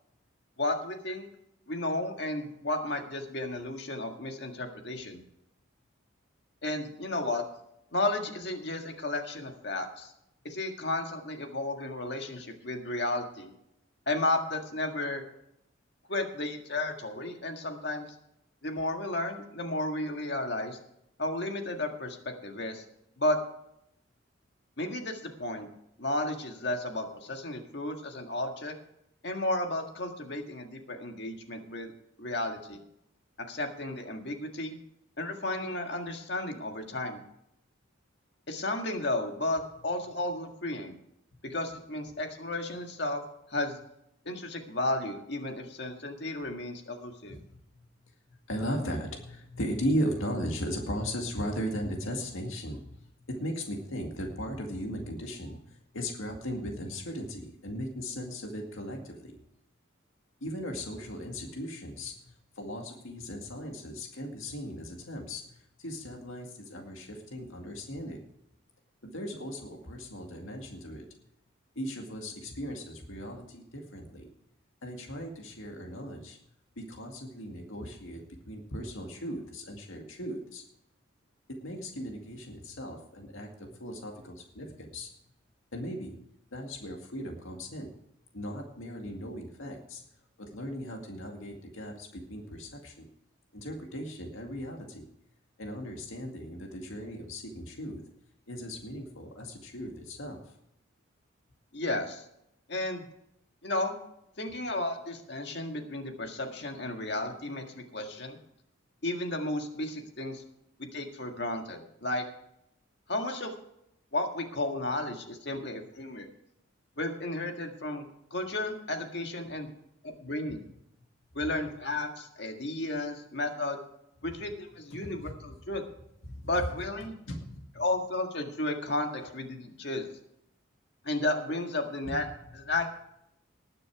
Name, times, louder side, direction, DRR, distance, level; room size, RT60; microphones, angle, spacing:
voice 1, 0.6-1.3 1.7-5.2 6.6-7.5 7.9-10.1 10.5-13.5 14.1-15.2 16.1-18.2 18.6-20.8 21.2-22.2 22.4-22.8 23.2-23.4 24.8-25.7 26.0-28.7 29.2-32.8 33.5-34.8 35.2-37.2 38.5-41.0 41.4-43.2 43.5-43.8 44.3-47.4 101.7-102.2 102.7-103.1 103.6-104.0 104.4-108.4 109.0-110.4 110.9-112.2 113.1-113.5 114.1-116.3 117.0-118.1 118.3-119.7 120.0-120.6 121.4-123.8 124.2-125.8 126.5-127.2 127.8-130.1 131.0-132.3 132.5-132.9, left 2 dB, 55° left, 4 dB, 1.8 m, -33 dB
voice 2, 47.3-47.9 48.5-59.3 60.4-68.2 69.0-71.0 71.8-74.3 74.8-76.4 76.8-78.2 78.5-80.6 81.6-85.1 85.7-86.2 86.5-87.9 88.3-90.0 90.4-93.1 93.5-95.1 95.6-98.0 98.5-100.4 124.9-125.3 126.3-126.7 127.3-127.8 129.2-129.3 132.0-132.2, equal, 85° left, 2 dB, 2.1 m, -37 dB
19.5 x 6.8 x 4.8 m, 0.78 s
head